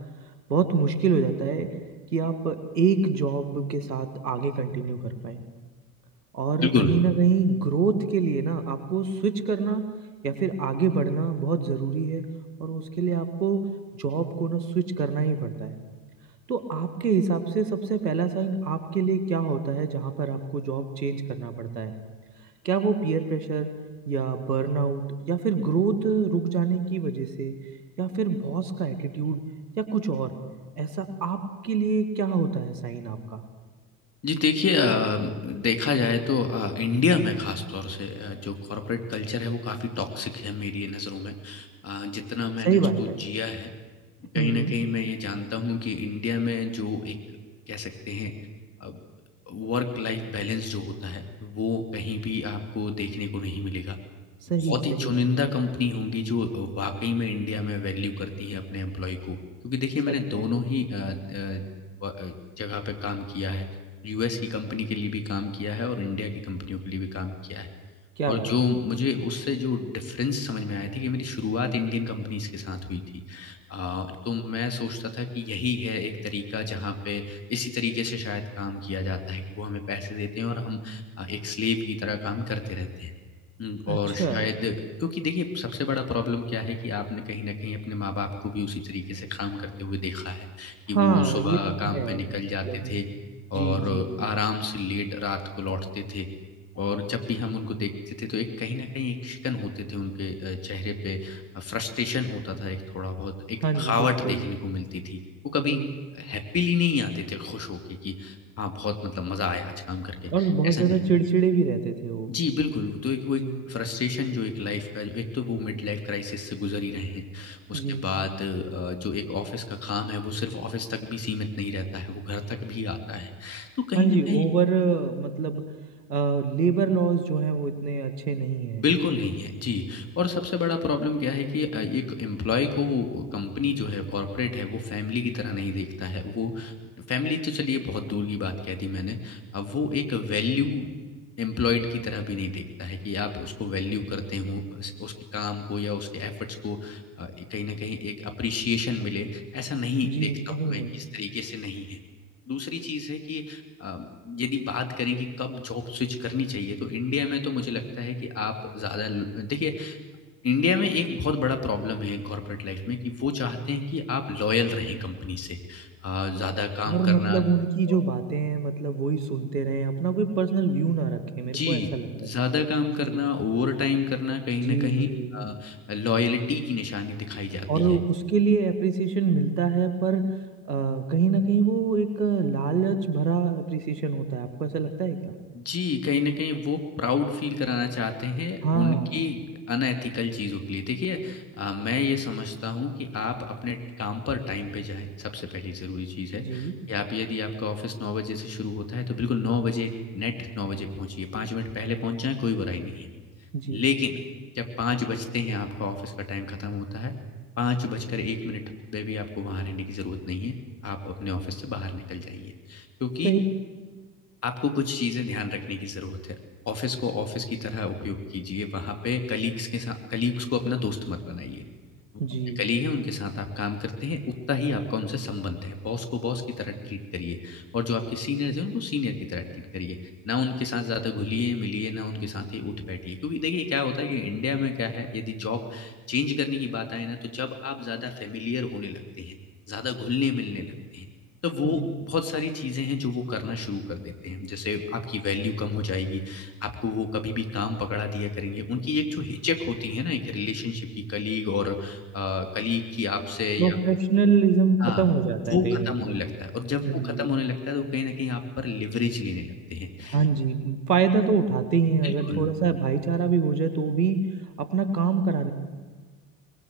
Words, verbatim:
बहुत मुश्किल हो जाता है कि आप एक जॉब के साथ आगे कंटिन्यू कर पाएँ। और बिल्कुल। कहीं न कहीं ग्रोथ के लिए ना आपको स्विच करना या फिर आगे बढ़ना बहुत ज़रूरी है और उसके लिए आपको जॉब को ना स्विच करना ही पड़ता है। तो आपके हिसाब से सबसे पहला साइन आपके लिए क्या होता है जहाँ पर आपको जॉब चेंज करना पड़ता है? क्या वो पीयर प्रेशर या बर्नआउट या फिर ग्रोथ रुक जाने की वजह से या फिर बॉस का एटीट्यूड या कुछ और? ऐसा आपके लिए क्या होता है साइन आपका? जी देखिए अ, देखा जाए तो अ, इंडिया में ख़ास तौर से अ, जो कॉर्पोरेट कल्चर है वो काफ़ी टॉक्सिक है मेरी नज़रों में। अ, जितना मैंने सही बात उसको है। जिया है, हुँ, कहीं न कहीं मैं हुँ। ये जानता हूँ कि इंडिया में जो एक कह सकते हैं अ, वर्क लाइफ़ बैलेंस जो होता है, वो कहीं भी आपको देखने को नहीं मिलेगा। सही, बहुत ही सही। चुनिंदा कंपनी होंगी जो अ, वाक़ई में इंडिया में वैल्यू करती हैं अपने एम्प्लॉयी को। क्योंकि देखिए मैंने सच में। दोनों ही अ अ, व अ, जगह पे काम किया है। यूएस की कंपनी के लिए भी काम किया है और इंडिया की कंपनियों के लिए भी काम किया है। क्या और बात जो है! मुझे उससे जो डिफ़रेंस समझ में आया था कि मेरी शुरुआत इंडियन कंपनीज़ के साथ हुई थी। अ, तो मैं सोचता था कि यही है एक तरीका जहाँ पे इसी तरीके से शायद काम किया जाता है कि वो हमें पैसे देते हैं और हम अ, एक स्लेव की तरह काम करते रहते हैं। हुँ, और अच्छा। शायद क्योंकि देखिए सबसे बड़ा प्रॉब्लम क्या है कि आपने कहीं न कहीं अपने माँ-बाप को भी उसी तरीके से काम करते हुए देखा है, कि वो हाँ, ये सुबह काम है पे निकल जाते मतलब थे जी, और जी। आराम से लेट रात को लौटते थे। और जब भी हम उनको देखते थे तो एक कहीं न कहीं एक शिकन होते थे उनके अ, चेहरे पे अ, फ्रस्ट्रेशन होता था एक थोड़ा-बहुत, एक हाँ जी, थकावट बिल्कुल। देखने को मिलती थी। वो कभी हैप्पीली नहीं आते थे खुश होके कि हाँ, बहुत मतलब मज़ा आया आज काम करके, और बहुत ऐसा ज़्यादा नहीं। चिड़चिड़े भी रहते थे वो। जी, बिल्कुल। तो एक वो एक फ्रस्ट्रेशन जो एक लाइफ़ का एक तो वो मिड लाइफ़ क्राइसिस से गुज़र ही रहे हैं। उसके जी, बाद अ, जो एक ऑफ़िस का काम है वो सिर्फ़ ऑफ़िस तक भी सीमित नहीं रहता है, वो घर तक भी आता है। तो हाँ कहीं न जी, कहीं ओवर मतलब अ, लेबर लॉज़ जो हैं वो इतने अच्छे नहीं हैं। बिल्कुल नहीं है, जी। और सबसे बड़ा प्रॉब्लम क्या है कि अ, एक एम्प्लॉयी को कंपनी जो है, कॉर्पोरेट है, वो फैमिली की तरह नहीं देखता है। वो फैमिली तो चलिए बहुत दूर की बात कह दी मैंने। अब वो एक वैल्यू एम्प्लॉयड की तरह भी नहीं देखता है कि आप उसको वैल्यू करते हो, उस उसके काम को या उसके एफर्ट्स को अ, कहीं न कहीं एक एप्रिसिएशन मिले, ऐसा नहीं जी, देखता हूँ सही मैं में। कि इस तरीके से नहीं है। दूसरी चीज़ है कि अ, यदि बात करें कि कब जॉब स्विच करनी चाहिए, तो इंडिया में तो मुझे लगता है कि आप ज़्यादा ल देखिए, इंडिया में एक बहुत बड़ा प्रॉब्लम है कॉर्पोरेट लाइफ़ में कि वो चाहते हैं कि आप लॉयल रहें कंपनी से। अ, ज़्यादा काम और करना मतलब उनकी जो बातें हैं मतलब वही सुनते रहें, अपना कोई पर्सनल व्यू ना रखें, मेरे को जी, ऐसा लगता है। ज़्यादा काम करना, ओवरटाइम करना कहीं न जी, कहीं जी। अ, लॉयल्टी की निशानी दिखाई और जाती है। उसके लिए एप्रिसिएशन मिलता है पर अ, कहीं न कहीं वो एक लालच भरा एप्रिसिएशन होता है, आपको ऐसा लगता है क्या? जी, कहीं न कहीं वो प्राउड फ़ील कराना चाहते हैं उनकी हाँ, अनएथिकल चीज़ों के लिए। देखिए अ, मैं ये समझता हूँ कि आप अपने काम पर टाइम पे जाएँ, सबसे पहली ज़रूरी चीज़ है जी। कि आप यदि आपका ऑफ़िस नौ बजे से शुरू होता है, तो बिल्कुल नौ बजे नेट नौ बजे पहुँचिए, पाँच मिनट पहले पहुँच जाएँ, कोई बुराई नहीं है। जी। लेकिन जब पाँच बजते हैं आपका ऑफ़िस का टाइम ख़त्म होता है, पाँच बजकर एक मिनट पे भी आपको वहाँ रहने की ज़रूरत नहीं है, आप अपने ऑफ़िस से बाहर निकल जाइए। क्योंकि सही आपको कुछ चीज़ें ध्यान रखने की ज़रूरत है। ऑफ़िस को ऑफ़िस की तरह उपयोग कीजिए, वहाँ पे कलीग्स के सा कलीग्स को अपना दोस्त मत बनाइए। वो जी। आपके कलीग हैं, उनके साथ आप काम करते हैं, उतना ही आपका उनसे संबंध है। बॉस को बॉस की तरह ट्रीट करिए और जो आपके सीनियर्स हैं, उनको सीनियर की तरह ट्रीट करिए। ना उनके साथ ज़्यादा घुलिए-मिलिए, ना उनके साथ ही उठ-बैठिए। क्योंकि देखिए क्या होता है कि इंडिया में क्या है, यदि जॉब चेंज करने की बात आए ना, तो जब आप ज़्यादा फ़ैमिलियर होने लगते हैं, ज़्यादा घुलने-मिलने लगते हैं, तो वो जी। बहुत सारी चीज़ें हैं जो वो करना शुरू कर देते हैं। जैसे आपकी वैल्यू कम हो जाएगी, आपको वो कभी भी काम पकड़ा दिया करेंगे। उनकी एक जो हिचक होती है ना एक रिलेशनशिप की कलीग और अ, कलीग की आपसे या प्रोफ़ेशनलिज़्म हाँ, खत्म हो जाता है वो कहीं न खत्म होने कहीं। लगता है और जब वो खत्म जी। होने लगता है तो कहीं न कहीं आप पर लिवरेज लेने लगते हैं। हाँ जी, फ़ायदा तो उठाते ही हैं, अगर बिल्कुल। थोड़ा-सा भाईचारा भी हो जाए तो भी अपना काम कराने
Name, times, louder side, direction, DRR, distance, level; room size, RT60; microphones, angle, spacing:
voice 1, 0.5-1.7 2.1-5.4 6.3-9.8 10.2-12.3 12.6-13.6 14.0-15.8 16.5-21.9 22.6-23.7 24.1-27.5 28.0-29.4 29.8-30.3 30.8-31.4 31.6-33.4 42.6-43.2 44.3-44.7 54.5-55.2 60.1-60.5 68.2-68.5 83.9-84.5 90.9-91.6 91.8-92.2 92.7-93.0 93.5-94.3 103.6-104.4 105.7-105.9 110.3-112.3 113.4-113.6 117.7-118.0 123.9-125.6 126.1-128.8 150.0-151.0 166.9-172.1 172.9-173.2 174.6-175.3 177.7-180.2 180.7-185.3 188.6-189.2 196.4-196.7 203.5-203.8 213.2-213.4 222.2-222.6 241.6-241.9 253.6-255.9 256.8-257.3 260.0-264.2 264.6-265.5, right 5 dB, 90° right, 10 dB, 2.0 m, -25 dB
voice 2, 6.6-6.9 34.2-43.7 44.3-47.2 47.7-48.3 48.8-49.0 49.5-54.0 54.6-59.4 59.6-61.6 62.0-63.7 64.0-67.7 68.3-83.1 83.6-93.1 93.5-96.3 96.7-105.9 106.1-111.0 112.3-124.4 128.8-136.7 137.1-140.9 141.4-152.0 152.5-160.0 160.4-167.4 167.9-168.0 171.4-175.1 175.3-178.0 185.5-203.1 203.7-204.2 204.5-207.1 207.6-208.6 208.9-210.6 210.8-213.3 214.4-216.4 216.7-221.6 222.6-224.2 224.5-229.4 229.7-230.0 230.2-239.3 239.7-241.0 241.4-253.8 254.8-255.0 255.5-260.2 262.0-262.5, left 5 dB, 30° left, 7 dB, 3.0 m, -29 dB
23.5 x 21.0 x 8.0 m, 1.4 s
hypercardioid pair, 70°, 46 cm